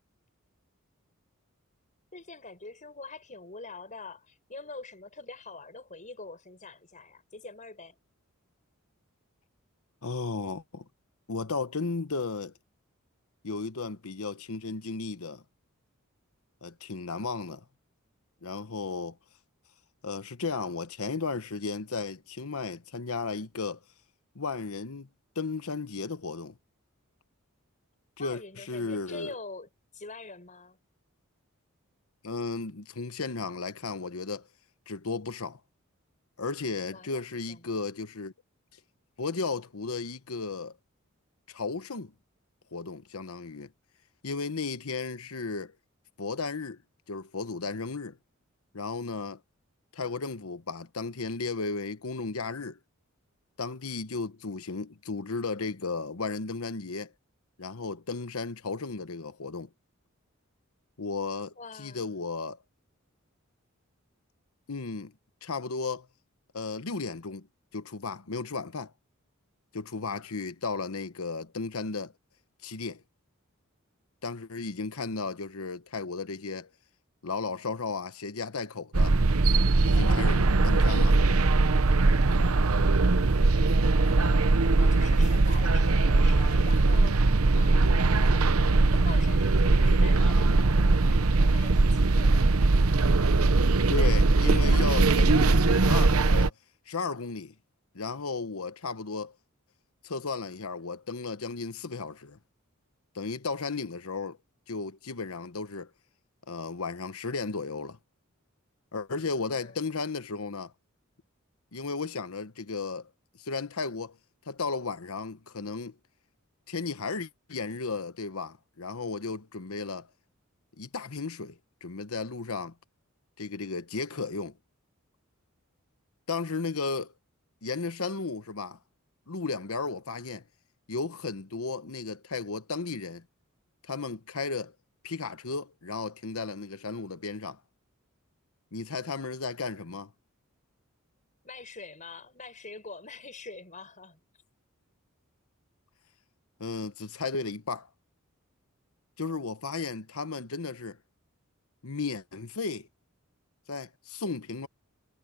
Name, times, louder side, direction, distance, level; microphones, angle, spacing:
voice 1, 2.1-8.0 28.2-30.8 36.9-37.2 37.5-37.8 61.6-62.1 84.2-84.5 84.8-88.4 88.9-92.5 109.4-109.9 141.4-144.2, left 3 dB, 35° left, 7.5 m, -45 dB
voice 2, 10.0-10.8 11.3-12.5 13.4-15.4 16.6-17.6 18.4-19.2 20.0-23.8 24.3-25.1 25.4-26.6 28.2-28.4 28.7-29.4 32.2-34.5 34.9-35.6 36.4-38.3 39.2-40.7 41.5-42.1 42.7-43.7 44.2-45.7 46.2-46.8 47.1-48.2 48.7-49.4 49.9-52.8 53.6-57.1 57.6-59.7 61.0-62.6 64.7-65.1 65.4-66.1 66.5-67.5 67.7-68.9 69.7-72.1 72.6-73.0 74.2-76.7 77.2-79.2 79.8-81.2 93.9-96.5 96.9-97.5 97.9-99.3 100.0-102.4 103.1-104.4 104.7-105.9 106.5-108.0 108.9-110.7 111.7-113.1 113.4-114.2 114.5-115.9 116.7-120.1 120.8-122.7 123.4-124.5 126.3-127.1 127.6-128.8 129.3-130.4 130.9-133.2 133.8-134.7 135.0-137.6 138.7-140.1 146.6-147.9 149.2-151.0 151.8-152.9 153.7-154.7, left 4 dB, 80° left, 1.1 m, -34 dB
sound 1, 78.9-96.5, right 3 dB, 75° right, 0.9 m, -21 dB
head